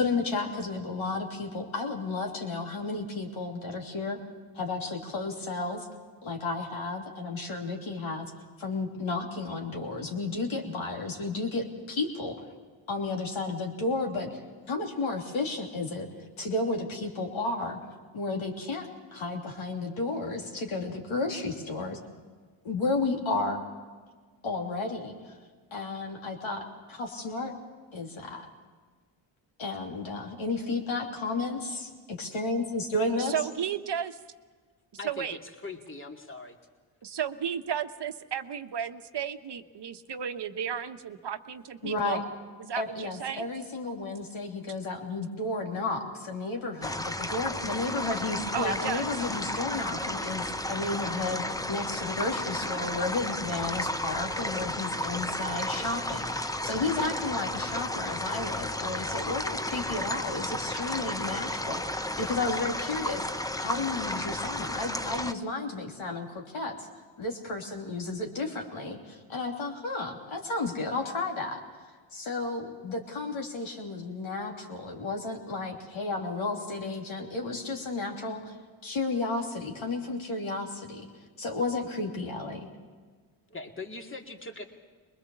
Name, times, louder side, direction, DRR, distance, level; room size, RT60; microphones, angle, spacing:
voice 1, 0.0-4.2 4.5-5.9 6.2-8.3 8.6-12.4 12.9-14.4 14.7-16.1 16.4-17.8 18.1-22.0 22.6-23.6 24.4-25.3 25.7-27.5 27.9-28.5 29.6-33.3 41.8-42.2 42.8-66.9 67.2-71.6 72.1-78.6 78.8-81.1 81.4-82.7, left 3 dB, 70° left, 1 dB, 3.2 m, -32 dB
voice 2, 33.2-34.2 35.0-35.4 37.0-42.2 42.6-43.5 48.5-49.1, right 8 dB, 55° right, 8 dB, 1.2 m, -33 dB
voice 3, 35.0-36.6 83.5-84.6, left 3 dB, 25° left, 3 dB, 2.6 m, -41 dB
sound 1, 46.8-65.3, left 1 dB, 5° left, 0.9 m, -33 dB
21.5 x 21.0 x 7.2 m, 1.5 s
supercardioid pair, 50°, 49 cm